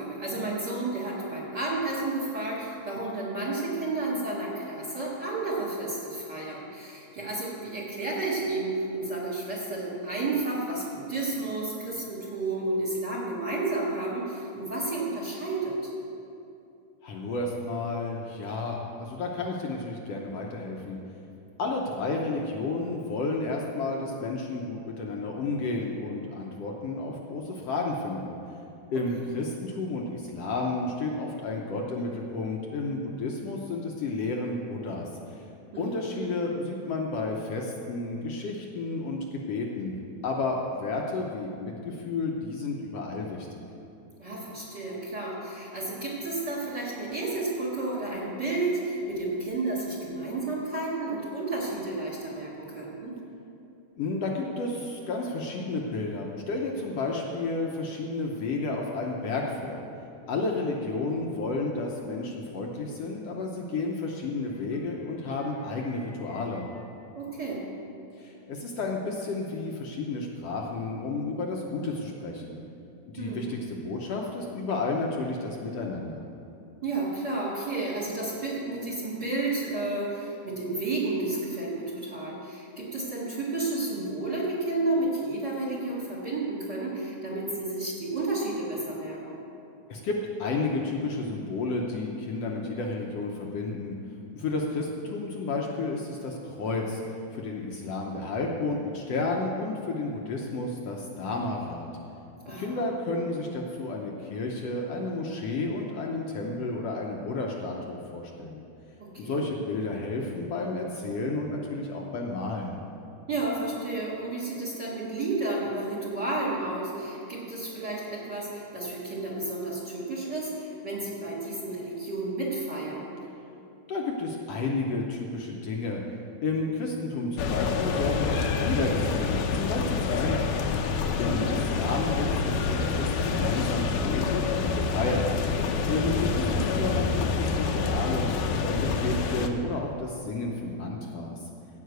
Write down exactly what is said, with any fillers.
Also mein Sohn, der hat beim Abendessen gefragt, warum denn manche Kinder in seiner Klasse andere Feste feiern. Ja, also wie erkläre ich ihm und seiner Schwester denn einfach, was Buddhismus, Christentum und Islam gemeinsam haben und was sie unterscheidet? Hallo erstmal. Ja, also da kann ich dir natürlich gerne weiterhelfen. Alle drei Religionen wollen erstmal, dass Menschen gut miteinander umgehen und Antworten auf große Fragen finden. Im Christentum und Islam steht oft ein Gott im Mittelpunkt, im Buddhismus sind es die Lehren Buddhas. Unterschiede sieht man bei Festen, Geschichten und Gebeten, aber Werte wie Mitgefühl, die sind überall wichtig. Ja, verstehe, klar. Also gibt es da vielleicht eine Eselsbrücke oder ein Bild, mit dem Kinder sich Gemeinsamkeiten und Unterschiede leichter merken könnten? Hm, Da gibt es ganz verschiedene Bilder. Stell dir zum Beispiel verschiedene Wege auf einem Berg vor. Alle Religionen wollen, dass Menschen freundlich sind, aber sie gehen verschiedene Wege und haben eigene Rituale. Okay. Es ist ein bisschen wie verschiedene Sprachen, um über das Gute zu sprechen. Die Hm. wichtigste Botschaft ist überall natürlich das Miteinander. Ja, klar, okay. Also das Bild mit diesem Bild äh, mit den Wegen, das gefällt mir total. Gibt es denn typische Symbole, die Kinder mit jeder Religion verbinden können, damit sie sich die Unterschiede besser merken? Es gibt einige typische Symbole, die Kinder mit jeder Religion verbinden. Für das Christentum zum Beispiel ist es das Kreuz, für den Islam der Halbmond mit Sternen und für den Buddhismus das Dharma-Rad. Kinder können sich dazu eine Kirche, eine Moschee und einen Tempel oder eine Buddha-Statue vorstellen. Und Okay. solche Bilder helfen beim Erzählen und natürlich auch beim Malen. Ja, verstehe. Und wie sieht es dann mit Liedern oder Ritualen aus? Gibt es vielleicht etwas, das für Kinder besonders typisch ist, wenn sie bei diesen Religionen mitfeiern? Da gibt es einige typische Dinge. Im Christentum zum Beispiel werden Lieder gesungen, zum Beispiel Weihnachten. Im Islam wird mit Christen gemeinsam gebetet und gefeiert. Für die Muslime gibt es Rituale, das Gebeten oder auch das Singen von Mantras.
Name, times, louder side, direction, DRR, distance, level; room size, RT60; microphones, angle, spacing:
voice 1, 0.0-15.9 35.7-36.3 44.2-53.1 67.2-67.6 73.2-73.5 76.8-89.4 102.4-102.8 109.0-109.4 113.3-123.2 131.3-131.6, right 2 dB, 40° right, -4 dB, 2.0 m, -31 dB
voice 2, 17.0-21.0 21.6-28.4 28.9-35.4 35.8-43.5 54.0-59.8 60.3-66.8 68.2-72.6 73.1-76.2 89.9-93.9 94.3-101.9 102.6-108.7 109.2-112.8 123.9-126.0 126.4-130.7 131.2-135.2 135.9-141.5, left 3 dB, 65° left, 0 dB, 1.6 m, -31 dB
sound 1, 127.4-139.5, left 5 dB, 85° left, 2.3 m, -27 dB
16.0 x 5.6 x 8.1 m, 2.7 s
omnidirectional pair, 3.6 m